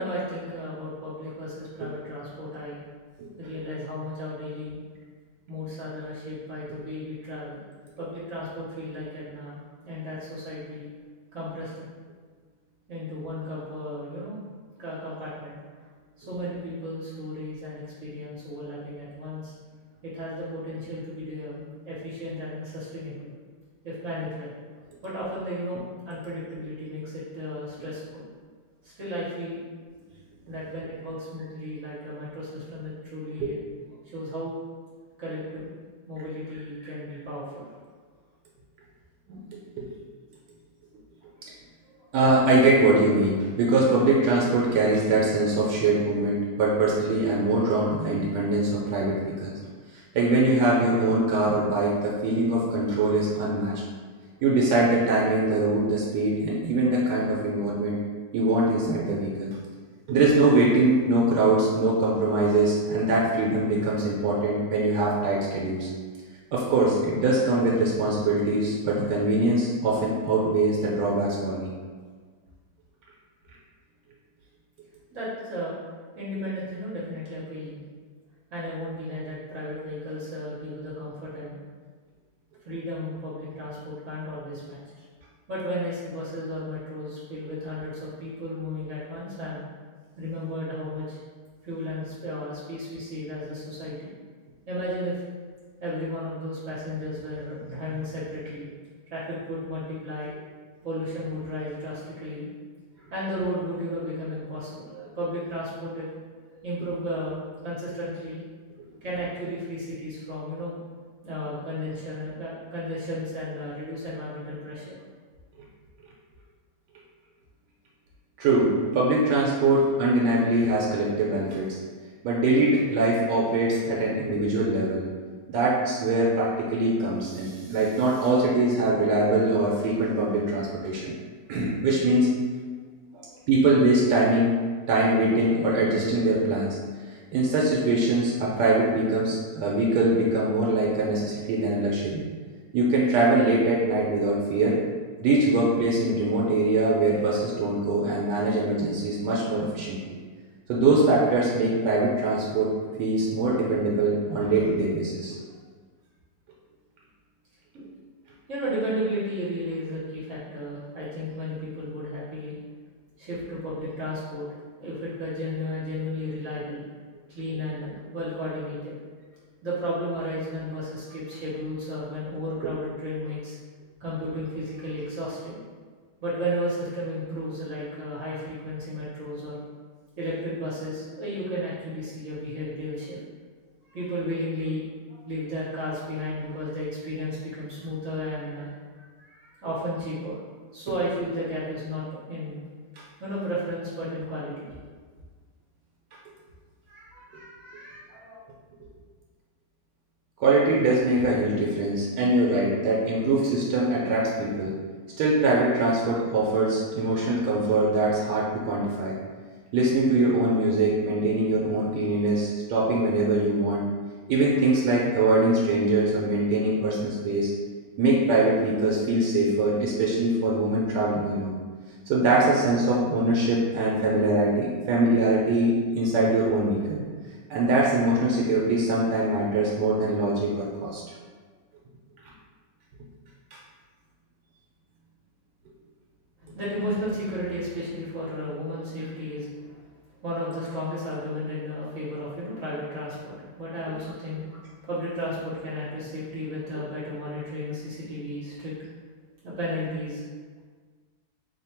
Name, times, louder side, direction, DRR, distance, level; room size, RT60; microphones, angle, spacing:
voice 1, 0.0-2.8 3.4-4.8 5.5-7.6 8.0-10.9 11.3-11.8 12.9-14.4 14.8-15.6 16.2-19.5 20.0-23.3 23.8-24.5 25.0-28.3 28.8-29.6 30.5-33.6 34.1-34.5 35.2-35.7 36.1-37.7 75.1-75.7 76.2-77.8 78.5-81.6 82.6-84.8 85.5-89.6 90.2-91.2 91.6-94.1 94.7-95.2 95.8-98.7 99.1-100.3 100.8-102.5 103.0-106.1 106.5-108.4 109.0-110.8 111.2-115.0 157.7-157.8 158.5-162.6 163.2-164.4 164.8-166.8 167.3-168.9 169.6-173.6 174.0-175.6 176.2-179.6 180.2-183.2 183.9-184.8 185.1-188.7 189.0-190.4 190.7-192.6 193.2-194.5 196.9-198.4 236.4-239.8 240.2-244.6 244.9-248.7 249.4-250.2, left 1 dB, 55° right, -8 dB, 1.1 m, -33 dB
voice 2, 42.1-49.5 50.1-53.8 54.4-58.0 58.3-59.6 60.1-65.9 66.5-71.7 118.4-121.8 122.2-125.0 125.5-131.1 131.5-132.3 133.5-134.5 134.9-136.8 137.3-142.2 142.7-144.8 145.2-150.0 150.7-152.7 153.0-155.4 200.4-204.7 205.2-209.2 209.7-213.9 214.3-217.5 218.0-221.6 222.1-227.0 227.5-231.0, right 2 dB, 90° right, -4 dB, 1.2 m, -23 dB
3.2 x 2.1 x 4.2 m, 1.5 s
omnidirectional pair, 1.8 m